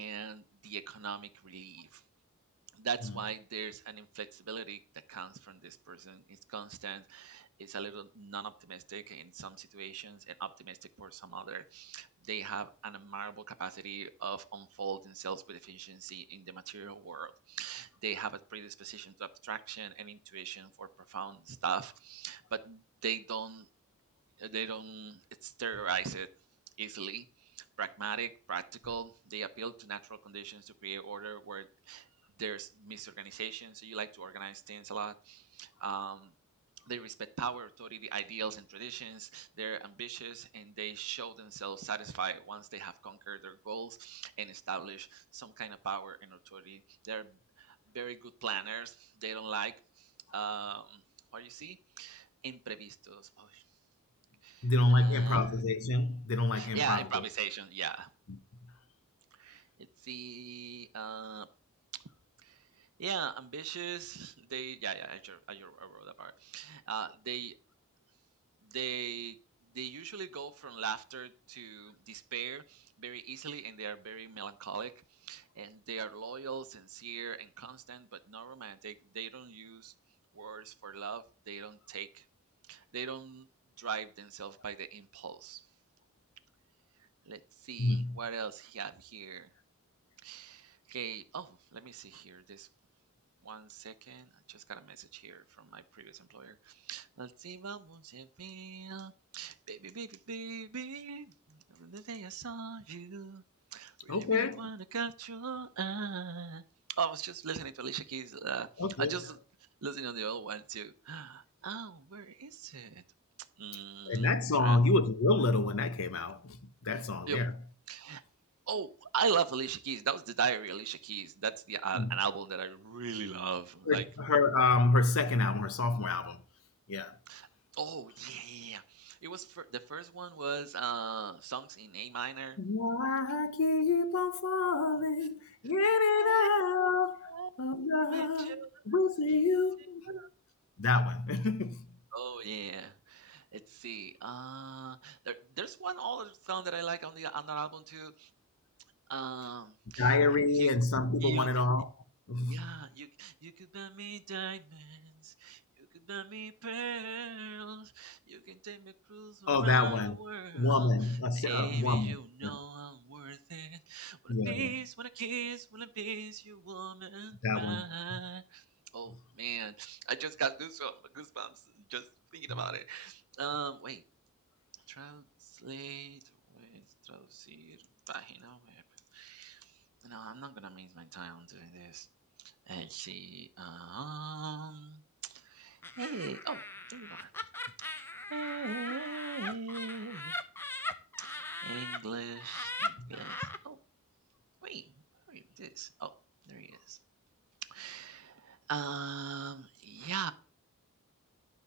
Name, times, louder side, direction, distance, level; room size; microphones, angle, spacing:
voice 1, 0.0-2.0 2.7-4.8 5.1-23.7 24.4-26.3 26.8-27.2 27.6-32.0 32.4-36.3 36.9-50.1 50.3-51.0 51.3-53.6 54.4-55.5 56.5-58.1 59.4-59.6 60.0-61.5 61.9-62.0 62.4-62.6 63.0-67.6 68.6-69.4 69.7-74.9 75.2-79.9 80.3-82.2 82.7-83.5 83.8-85.6 87.3-89.5 90.2-92.7 93.4-103.4 103.7-106.6 107.0-109.4 109.8-113.0 113.6-114.8 117.3-117.4 117.9-118.2 118.7-124.0 127.3-127.5 127.7-132.6 136.2-136.5 137.3-137.5 138.1-138.7 140.1-140.3 142.1-148.3 149.1-150.1 150.5-150.7 151.2-151.5 152.5-168.6 168.9-172.1 172.3-174.0 174.9-176.2 176.5-177.8 178.1-178.8 179.1-179.7 180.0-182.1 182.7-186.6 186.9-187.3 187.8-190.4 191.2-193.8 194.6-194.9 195.3-196.1 196.5-197.0 197.7-200.3, right 6 dB, 85° right, 0.9 m, -40 dB
voice 2, 54.6-57.2 87.8-88.2 104.1-104.7 108.8-109.1 114.1-117.5 121.9-122.1 123.9-126.4 126.9-127.1 132.6-138.6 138.9-140.0 140.8-141.9 150.0-151.9 152.3-152.8 159.5-160.2 160.5-162.2 162.4-162.6 164.3-164.7 167.4-167.8 168.1-168.2 172.5-172.6 193.0-193.1, left 3 dB, 70° left, 0.9 m, -28 dB
Laughter, 185.8-192.0 192.3-193.6, left 2 dB, 10° left, 0.7 m, -40 dB
11.5 x 4.0 x 6.9 m
head